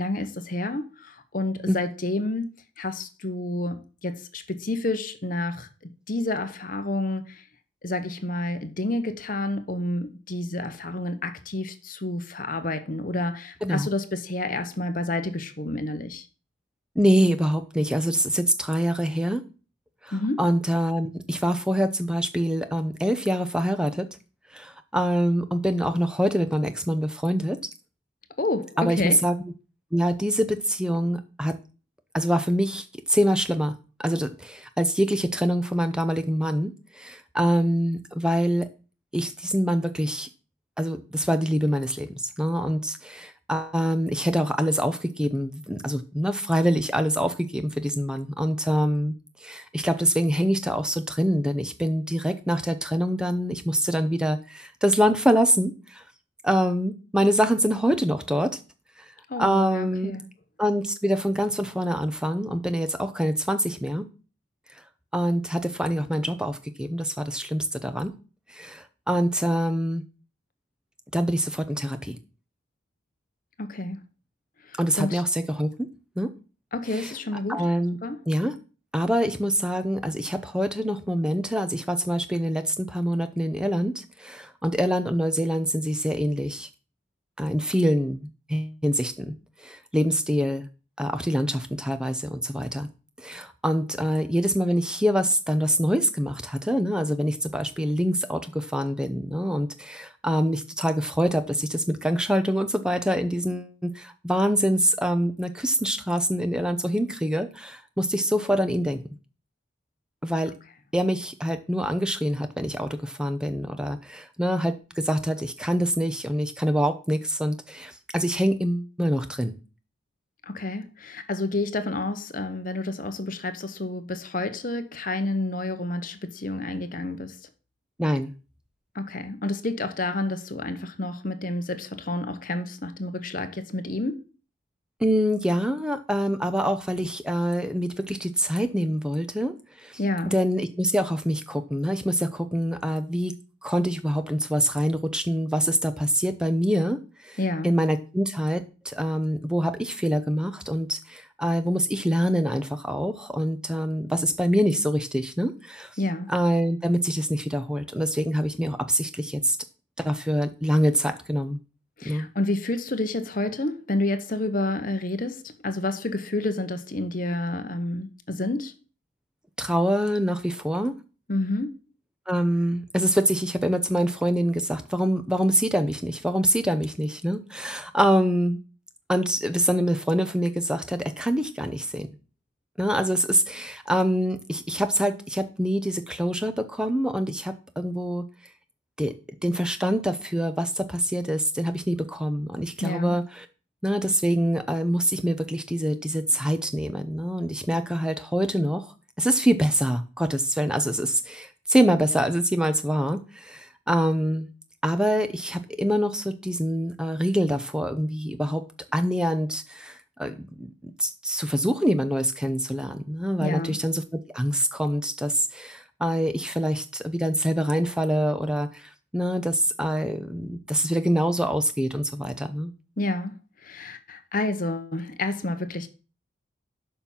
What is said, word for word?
lange ist das her? Und seitdem hast du jetzt spezifisch nach dieser Erfahrung, sage ich mal, Dinge getan, um diese Erfahrungen aktiv zu verarbeiten? Oder hast du Genau. das bisher erst mal beiseite geschoben innerlich? Ne, überhaupt nicht. Also, das ist jetzt drei Jahre her Mhm. und, ähm, ich war vorher zum Beispiel, ähm, elf Jahre verheiratet, ähm, und bin auch noch heute mit meinem Ex-Mann befreundet. Oh, Aber ich muss okay. sagen, ja, diese Beziehung hat also, war für mich zehnmal schlimmer, also, d als jegliche Trennung von meinem damaligen Mann, ähm, weil ich diesen Mann wirklich also, das war die Liebe meines Lebens, ne? Und, ähm, ich hätte auch alles aufgegeben, also, ne, freiwillig alles aufgegeben für diesen Mann. Und, ähm, ich glaube, deswegen hänge ich da auch so drin, denn ich bin direkt nach der Trennung dann ich musste dann wieder das Land verlassen. Ähm, meine Sachen sind heute noch dort, Oh, ja, ähm, okay. und wieder von ganz von vorne anfangen und bin ja jetzt auch keine zwanzig mehr und hatte vor allen Dingen auch meinen Job aufgegeben. Das war das Schlimmste daran. Und, ähm, dann bin ich sofort in Therapie. Okay. Und es hat mir auch Und sehr geholfen, ne? Okay, das ist schon mal gut. Ähm, Super. ja, aber ich muss sagen, also, ich habe heute noch Momente also, ich war zum Beispiel in den letzten paar Monaten in Irland und Irland und Neuseeland sind sich sehr ähnlich, äh, in vielen Hinsichten. Lebensstil, äh, auch die Landschaften teilweise und so weiter. Und, äh, jedes Mal, wenn ich hier was dann was Neues gemacht hatte, ne, also, wenn ich zum Beispiel links Auto gefahren bin, ne, und, ähm, mich total gefreut habe, dass ich das mit Gangschaltung und so weiter in diesen Wahnsinns ähm, ne, Küstenstraßen in Irland so hinkriege, musste ich sofort an ihn denken, weil Okay. er mich halt nur angeschrien hat, wenn ich Auto gefahren bin oder, ne, halt gesagt hat: „Ich kann das nicht und ich kann überhaupt nix.“ Und also, ich hänge immer noch drin. Okay. Also, gehe ich davon aus, ähm, wenn du das auch so beschreibst, dass du bis heute keine neue romantische Beziehung eingegangen bist? Nein. Okay. Und das liegt auch daran, dass du einfach noch mit dem Selbstvertrauen auch kämpfst nach dem Rückschlag jetzt mit ihm? Hm, ja, ähm, aber auch, weil ich, äh, mir wirklich die Zeit nehmen wollte, Ja. denn ich muss ja auch auf mich gucken, ne? Ich muss ja gucken, äh, wie konnte ich überhaupt in so was reinrutschen? Was ist da passiert bei mir Ja. in meiner Kindheit? Ähm, wo habe ich Fehler gemacht und, äh, wo muss ich lernen einfach auch? Und, ähm, was ist bei mir nicht so richtig, ne? Ja. Äh, damit sich das nicht wiederholt. Und deswegen habe ich mir auch absichtlich jetzt dafür lange Zeit genommen, ne? Und wie fühlst du dich jetzt heute, wenn du jetzt darüber, äh, redest? Also, was für Gefühle sind das, die in dir, ähm, sind? Trauer nach wie vor. Mhm. Ähm, es ist witzig, ich habe immer zu meinen Freundinnen gesagt: „Warum warum sieht er mich nicht? Warum sieht er mich nicht?“, ne? Ähm, und bis dann 'ne Freundin von mir gesagt hat: „Er kann dich gar nicht sehen.“ Ne, also, es ist ähm, ich ich habe es halt ich habe nie diese Closure bekommen und ich habe irgendwo de den Verstand dafür, was da passiert ist, den habe ich nie bekommen. Und ich Ja. glaube, ne, deswegen, äh, musste ich mir wirklich diese diese Zeit nehmen, ne? Und ich merke halt heute noch, es ist viel besser, Gottes Willen. Also, es ist zehnmal besser, als es jemals war. Ähm, aber ich habe immer noch so diesen, äh, Riegel davor, irgendwie überhaupt annähernd, äh, z zu versuchen, jemand Neues kennenzulernen, ne? Weil natürlich Ja. dann sofort die Angst kommt, dass, äh, ich vielleicht wieder ins selbe reinfalle oder, ne, dass äh, dass es wieder genauso ausgeht und so weiter, ne? Ja. Also, erst mal wirklich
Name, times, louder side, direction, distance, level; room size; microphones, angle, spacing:
voice 1, 0.0-2.4 2.8-7.4 7.8-16.3 20.1-20.5 28.4-29.2 59.3-60.2 73.6-74.0 74.6-75.2 76.7-77.7 78.0-78.2 120.4-127.5 128.9-134.3 140.0-140.4 147.4-147.7 156.0-156.3 162.0-168.8 171.3-171.8 192.8-193.2 213.4-213.8 223.0-223.4 223.6-225.9, left 2 dB, 45° left, 0.9 m, -29 dB
voice 2, 17.0-19.4 20.0-20.1 20.4-24.1 24.5-27.6 28.8-29.4 29.9-31.6 32.1-38.7 39.1-40.3 40.8-49.1 49.4-56.0 56.4-58.6 59.4-60.2 60.6-64.1 65.1-68.1 68.5-70.0 71.1-72.2 74.8-75.9 76.2-76.3 76.9-77.1 77.5-78.0 78.3-78.6 78.9-86.7 87.4-89.3 89.6-90.7 91.0-92.9 93.2-109.0 110.2-110.5 110.9-119.5 128.0-128.3 135.0-140.0 140.3-143.3 143.6-147.4 147.6-156.0 156.3-159.6 160.0-161.6 162.0-162.3 169.6-170.9 172.3-178.6 179.1-182.1 182.8-188.2 189.0-189.1 189.4-193.4 193.8-198.9 199.2-204.5 204.8-208.6 208.9-222.7, equal, 5° right, 0.7 m, -25 dB
6.9 x 5.6 x 7.3 m
head